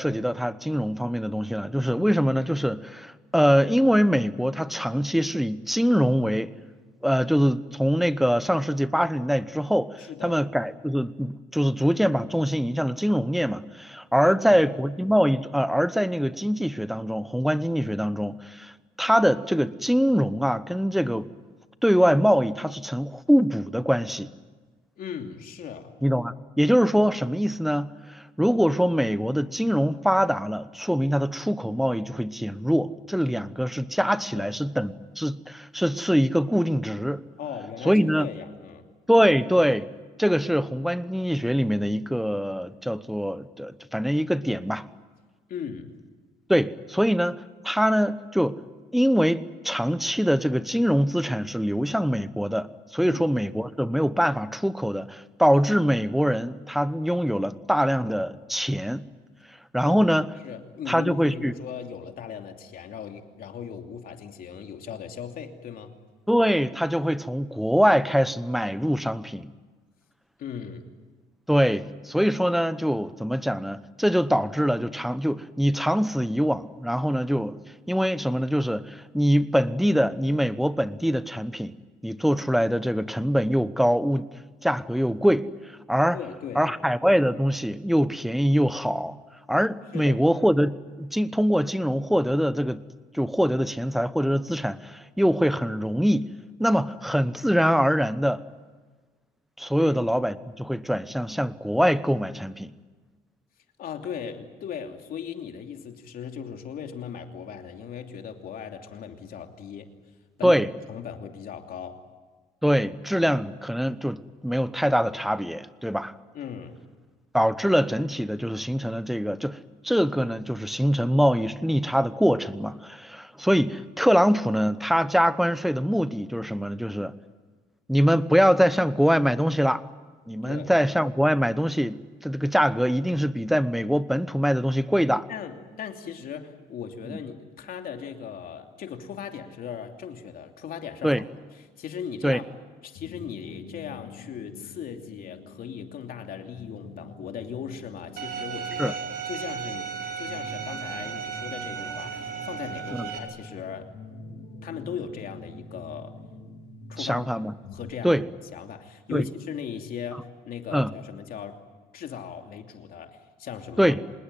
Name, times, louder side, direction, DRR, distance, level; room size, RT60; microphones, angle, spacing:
voice 1, 0.0-6.5 7.0-9.9 10.2-18.7 19.0-21.3 21.8-24.3 26.0-37.2 37.8-38.3 39.1-39.9 40.2-44.9 46.5-48.6 48.9-59.0 59.7-60.3 60.9-61.5 66.3-69.5 71.5-77.6 77.9-81.8 82.0-84.3 84.6-85.5 85.9-86.2 86.5-89.2 89.5-92.8 93.1-96.3 96.6-98.4 99.6-102.7 110.4-110.7 112.6-116.1 117.3-119.6 119.8-127.1 127.9-129.8 130.3-135.3 137.1-137.2 141.0-141.2 142.2-142.4 148.8-148.9 152.9-153.0 157.0-157.5 158.0-158.2 159.1-159.2 160.7-160.9 163.8-164.0, equal, ahead, 14 dB, 1.0 m, -23 dB
voice 2, 10.0-10.4 14.2-14.6 25.0-26.0 34.3-34.6 37.4-38.8 45.5-45.9 53.0-53.2 59.8-60.1 60.4-65.9 70.4-70.8 86.1-86.6 89.9-90.2 99.8-99.9 103.8-109.9 110.4-110.6 110.9-112.0 116.3-116.8 130.4-130.7 135.3-141.2 141.8-142.5 142.8-149.0 149.3-153.9 154.6-156.1 156.9-157.3 157.7-158.2 158.5-161.6 161.9-163.9, left 7 dB, 60° left, 4 dB, 3.0 m, -38 dB
sound 1, 142.9-157.7, left 3 dB, 75° left, 5.1 m, -46 dB
Bowed string instrument, 148.2-153.2, right 7 dB, 65° right, 4.8 m, -34 dB
26.0 x 20.0 x 9.3 m, 1.3 s
cardioid pair, 110°, 17 cm